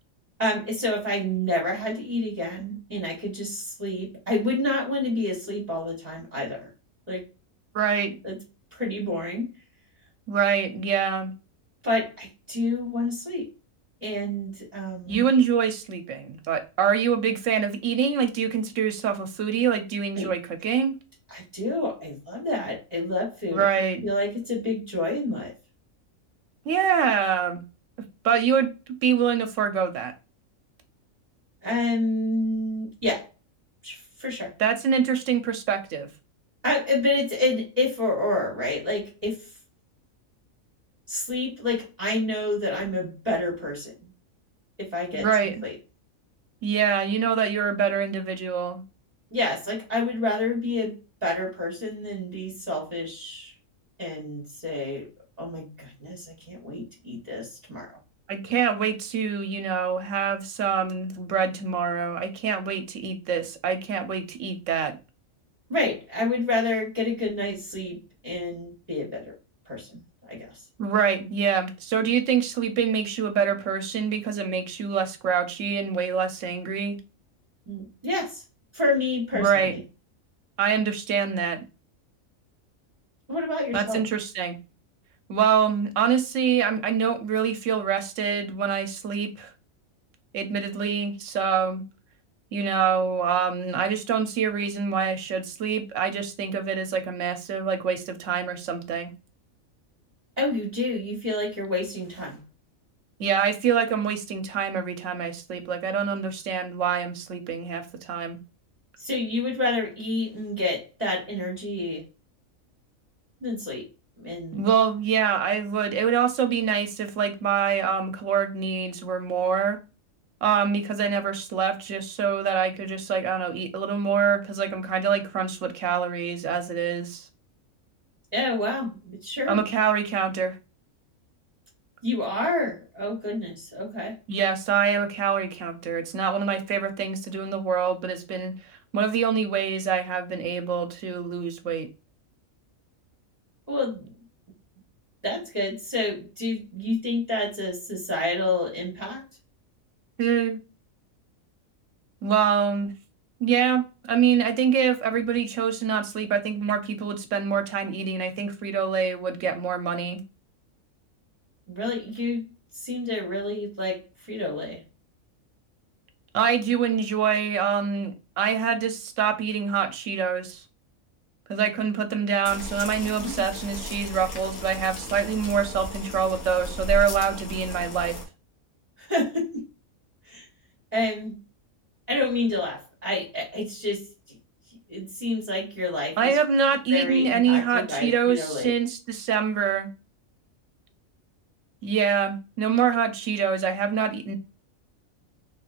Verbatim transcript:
Um, so if I never had to eat again and I could just sleep, I would not want to be asleep all the time either. Like, Right. that's pretty boring. Right. Yeah. But I do want to sleep. And um, You enjoy sleeping, but are you a big fan of eating? Like, do you consider yourself a foodie? Like, do you I, enjoy cooking? I do. I love that. I love food. I Right. feel like it's a big joy in life. Yeah. But you would be willing to forego that. Um, yeah, for sure. That's an interesting perspective. I, but it's an if or or, right? Like if sleep, like I know that I'm a better person if I get some Right. sleep. Yeah, you know that you're a better individual. Yes, like I would rather be a better person than be selfish and say, "Oh my goodness, I can't wait to eat this tomorrow." I can't wait to, you know, have some bread tomorrow. I can't wait to eat this. I can't wait to eat that. Right. I would rather get a good night's sleep and be a better person, I guess. Right, yeah. So do you think sleeping makes you a better person because it makes you less grouchy and way less angry? Mm, Yes, for me Right. personally. I understand that. What about That's yourself? interesting. Well, honestly, I'm, I don't really feel rested when I sleep, admittedly. So, you know, um, I just don't see a reason why I should sleep. I just think of it as like a massive like waste of time or something. Oh, you do. You feel like you're wasting time. Yeah, I feel like I'm wasting time every time I sleep. Like I don't understand why I'm sleeping half the time. So you would rather eat and get that energy than sleep. And Well, yeah, I would. It would also be nice if like my um caloric needs were more, um, because I never slept, just so that I could just like I don't know, eat a little more, because like I'm kind of like crunched with calories as it is. yeah, wow, I'm a sure. calorie counter. You are. Oh goodness. Okay. Yes, I am a calorie counter. It's not one of my favorite things to do in the world, but it's been one of the only ways I have been able to lose weight. Well, that's good. So do you think that's a societal impact? Hmm. Well, yeah. I mean, I think if everybody chose to not sleep, I think more people would spend more time eating. And I think Frito-Lay would get more money. Really, you seem to really like Frito-Lay. I do enjoy, um, I had to stop eating hot Cheetos because I couldn't put them down. So now my new obsession is cheese ruffles, but I have slightly more self-control with those, so they're allowed to be in my life. And I don't mean to laugh. I I- it's just it seems like your life I is have not very eaten any hot impacted by Cheetos Frito-Lay. since December. Yeah, no more hot Cheetos. I have not eaten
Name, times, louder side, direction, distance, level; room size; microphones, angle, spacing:
voice 1, 0.4-6.7 7.1-7.2 8.2-8.4 8.7-9.5 11.8-13.5 14.0-15.2 20.2-20.3 21.3-23.6 24.0-25.5 31.6-33.3 33.8-34.5 36.6-39.4 41.1-44.1 44.8-45.7 49.3-53.5 54.0-55.1 55.4-57.9 65.7-69.3 69.7-70.5 77.7-78.4 78.7-79.8 83.3-84.0 100.4-102.4 109.0-112.1 113.4-113.9 114.2-114.6 128.3-129.6 132.0-134.2 143.7-144.1 145.2-149.3 161.7-162.5 162.7-164.8 173.2-173.4 179.0-179.7 180.3-180.5 180.9-181.4 182.1-184.4 184.9-186.4 186.9-188.7, left 2 dB, 30° right, 1.1 m, -28 dB
voice 2, 7.7-8.1 10.3-11.3 15.1-20.9 23.5-24.0 26.7-27.6 28.2-28.7 29.0-30.1 34.6-36.1 45.1-45.6 46.6-48.8 58.3-64.9 70.8-77.0 79.3-79.7 80.6-81.6 83.7-84.6 85.3-89.5 90.3-91.8 92.5-99.1 103.2-108.4 114.5-119.8 120.4-127.2 129.5-130.5 134.3-138.5 138.9-141.9 150.2-150.6 152.2-152.9 153.4-160.2 166.3-170.6 171.5-178.2 186.2-189.9 191.8-194.4, right 7 dB, 70° right, 1.0 m, -25 dB
sound 1, 172.4-178.3, left 1 dB, 70° left, 1.1 m, -34 dB
3.4 x 2.8 x 2.4 m
omnidirectional pair, 1.4 m